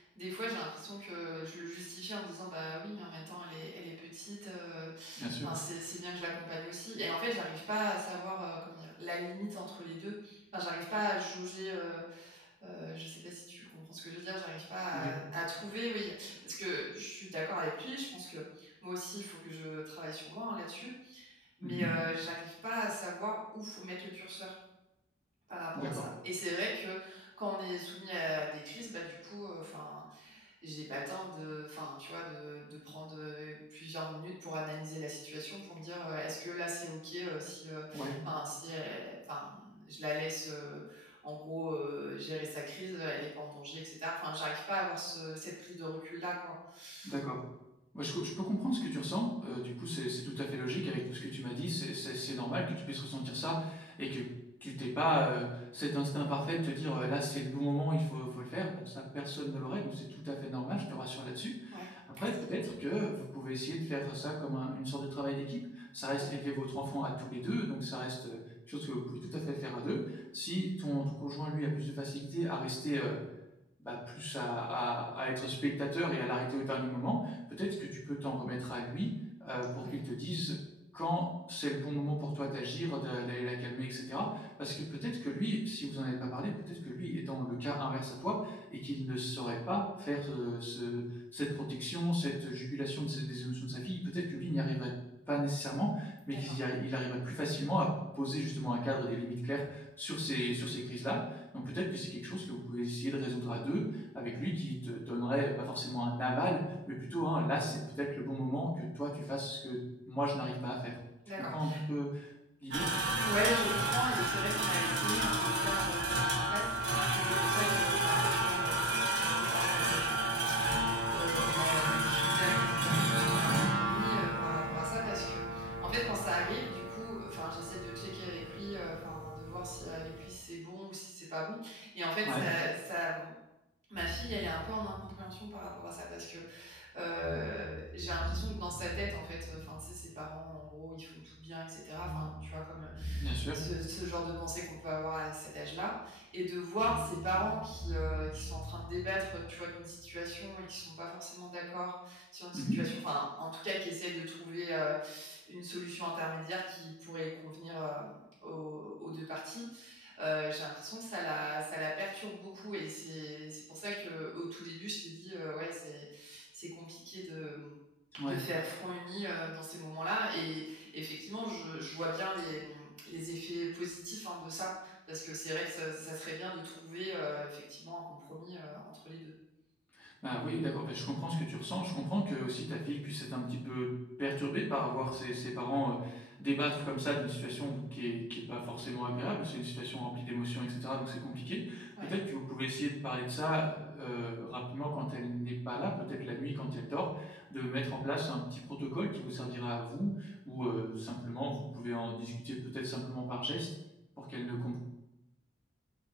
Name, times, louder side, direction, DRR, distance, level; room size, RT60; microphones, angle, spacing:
voice 1, 0.0-24.5 25.5-47.2 61.7-61.9 62.1-62.2 66.2-66.3 79.8-80.0 104.3-104.5 111.3-111.8 113.2-133.3 133.9-167.7 168.3-179.3 192.0-192.1 197.6-197.7, equal, 40° right, -7 dB, 2.9 m, -40 dB
voice 2, 5.2-5.5 14.9-15.1 21.6-21.9 25.7-26.0 37.9-38.2 47.0-47.4 47.9-54.3 54.6-68.4 68.7-73.2 73.8-79.1 79.4-80.6 80.9-94.9 95.3-109.8 110.1-111.0 111.5-112.3 112.6-112.9 132.3-132.4 143.2-143.6 152.5-152.8 168.2-168.4 179.9-183.9 184.2-203.7 204.2-204.8, equal, 10° left, -7 dB, 2.1 m, -36 dB
sound 1, 112.7-130.3, right 1 dB, 70° right, 1.5 m, -32 dB
sound 2, 133.9-136.7 137.2-141.4 141.9-146.1 146.8-150.8, equal, 50° left, 2.5 m, -43 dB
11.5 x 5.5 x 2.7 m, 0.91 s
head